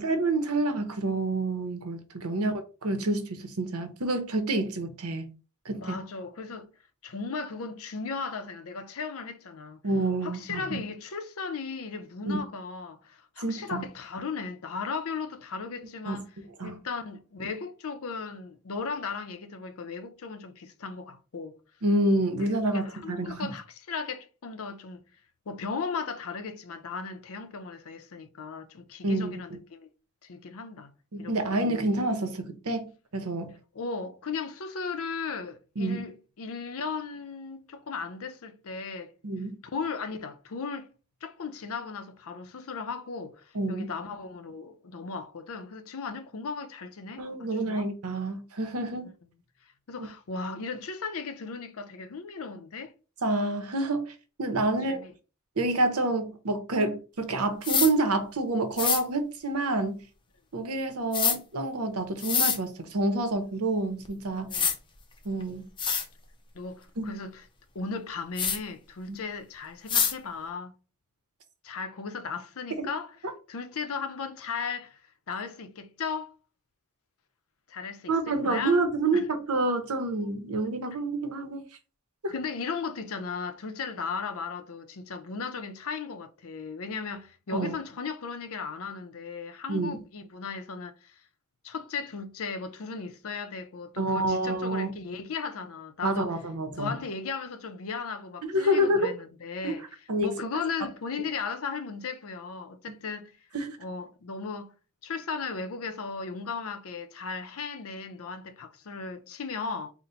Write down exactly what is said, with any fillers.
짧은 찰나가 그런 걸 또 영향을 줄 수도 있어, 진짜. 그거 절대 잊지 못해. 그때. 맞아. 그래서 정말 그건 중요하다 생각. 내가 체험을 했잖아. 어, 확실하게 이게 출산이 이게 음, 문화가 진짜. 확실하게 다르네. 나라별로도 아, 다르겠지만 진짜. 일단 외국 쪽은 너랑 나랑 얘기 들어보니까 외국 쪽은 좀 비슷한 것 같고 음, 우리나라가 진짜 다른 것 한국은 같아. 확실하게 조금 더 좀 뭐 병원마다 다르겠지만 나는 대형 병원에서 했으니까 좀 음. 기계적이라는 느낌이 들긴 한다. 근데 이런 아이는 부분은. 괜찮았었어, 그때. 그래서, 어, 그냥 수술을 음, 일, 일 년 조금 안 됐을 때 음, 돌, 아니다. 돌 조금 지나고 나서 바로 수술을 하고 여기 어. 남아공으로 넘어왔거든. 그래서 지금 완전 건강하게 잘 아, 지내. 아주 너무 좋아. 다행이다. 음. 그래서 와, 이런 출산 얘기 들으니까 되게 흥미로운데? 자, 근데 어, 나는 재미. 여기가 좀, 뭐, 그, 그렇게 아프고, 혼자 아프고, 막 걸어가고 했지만, 독일에서 했던 거 나도 정말 좋았어요. 정서적으로, 진짜, 어. 음, 너 그래서 오늘 밤에 둘째 잘 생각해봐. 잘 거기서 낳았으니까 둘째도 한번 잘 낳을 수 있겠죠? 잘할 수 아, 있을 근데 거야? 그러고 보니까 또 좀 용기가 생기긴 하네. 근데 이런 것도 있잖아. 둘째를 낳아라 말아도 진짜 문화적인 차이인 것 같아. 왜냐면 어, 여기선 전혀 그런 얘기를 안 하는데 음, 한국 이 문화에서는 첫째, 둘째 뭐 둘은 있어야 되고 또 그걸 직접적으로 어, 이렇게 얘기하잖아. 맞아, 나도 맞아, 맞아. 너한테 얘기하면서 좀 미안하고 막 찔리고 그랬는데 아니, 뭐 그거는 익숙했어. 본인들이 알아서 할 문제고요. 어쨌든 어 너무 출산을 외국에서 용감하게 잘 해낸 너한테 박수를 치며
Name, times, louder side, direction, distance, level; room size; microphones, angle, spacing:
voice 1, 0.0-2.5 2.8-5.3 5.6-6.0 9.8-10.8 12.3-12.4 13.4-13.9 16.1-16.8 21.8-23.5 29.0-29.3 31.1-33.5 35.8-36.0 39.2-39.6 43.5-43.8 47.2-49.1 53.2-54.1 54.4-55.0 55.6-60.0 60.5-64.5 65.2-65.7 67.0-67.1 72.8-72.9 78.1-81.6 82.2-82.3 87.5-87.7 89.7-90.0 94.0-94.9 96.0-96.9 98.4-99.1 99.6-99.8 100.1-100.3 103.5-103.8, right 2 dB, 70° right, 0.8 m, -28 dB
voice 2, 5.8-6.7 7.0-9.8 10.2-16.3 16.6-21.5 22.7-25.0 25.5-29.9 30.2-30.9 31.2-31.7 33.7-39.1 39.7-40.9 41.2-47.9 48.9-49.1 49.9-52.9 54.6-55.1 64.5-64.8 66.5-67.4 67.7-70.8 71.6-73.2 73.5-75.0 75.3-76.3 77.7-78.9 79.1-79.3 82.3-91.1 91.6-96.3 96.8-99.8 100.2-103.3 103.8-104.7 105.0-109.9, left 5 dB, 65° left, 0.6 m, -36 dB
sound 1, 57.6-57.9 58.8-59.0 61.1-61.4 62.2-62.6 64.0-64.1 64.5-64.8 65.4-65.5 65.8-66.1 68.4-68.6 69.9-70.1, left 6 dB, 20° left, 0.6 m, -25 dB
4.0 x 2.1 x 4.3 m
head